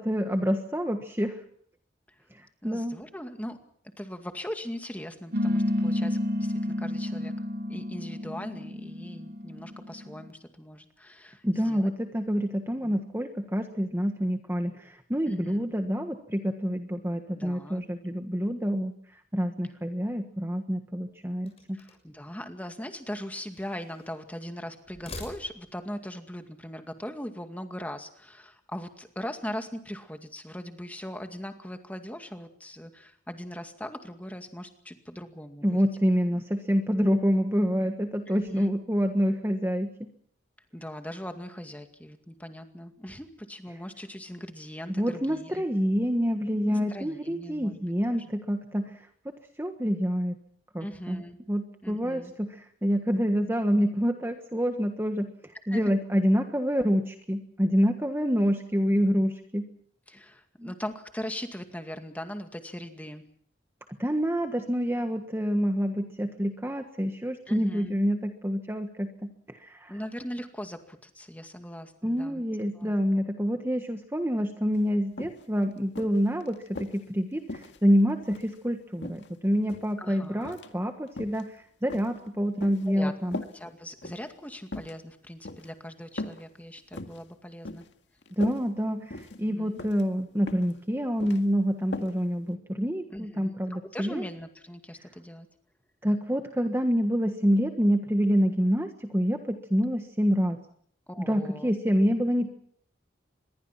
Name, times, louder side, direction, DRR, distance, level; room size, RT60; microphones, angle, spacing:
voice 1, 0.0-1.4 2.3-3.0 11.4-18.9 19.3-21.8 35.6-40.1 44.9-49.1 49.6-50.4 50.7-51.2 51.5-59.7 60.6-60.7 64.0-69.9 72.0-83.4 88.4-94.2 96.0-100.6 101.2-102.5, equal, 15° right, 5 dB, 1.4 m, -27 dB
voice 2, 2.6-3.6 4.0-7.3 7.7-11.9 12.8-13.0 15.3-15.6 17.3-17.8 21.7-35.8 38.3-38.7 40.7-45.6 46.9-48.3 50.8-51.4 51.8-52.3 55.7-55.9 60.1-63.2 67.5-68.0 69.9-72.4 72.7-72.9 80.0-80.6 82.9-83.1 83.5-87.8 89.4-89.8 93.1-95.5 101.1-101.7, equal, 10° left, 6 dB, 2.2 m, -40 dB
sound 1, 5.3-10.3, left 1 dB, 55° right, 1.4 m, -30 dB
sound 2, 21.5-22.2 23.1-24.2 24.8-25.9, left 2 dB, 35° left, 6.8 m, -46 dB
sound 3, 74.8-74.9 75.2-75.4 76.0-77.0 77.5-78.6 79.0-79.9 80.4-80.7 81.1-81.4 81.9-82.9 83.3-83.6 84.0-84.3 84.7-84.9 85.4-85.7 86.2-86.4 86.8-87.2 87.6-87.9 88.2-88.6 89.1-89.4 89.8-90.0 90.5-90.8 91.0-91.4 91.9-92.1 92.5-92.6, left 2 dB, 80° left, 1.9 m, -39 dB
26.0 x 22.0 x 6.0 m, 0.63 s
head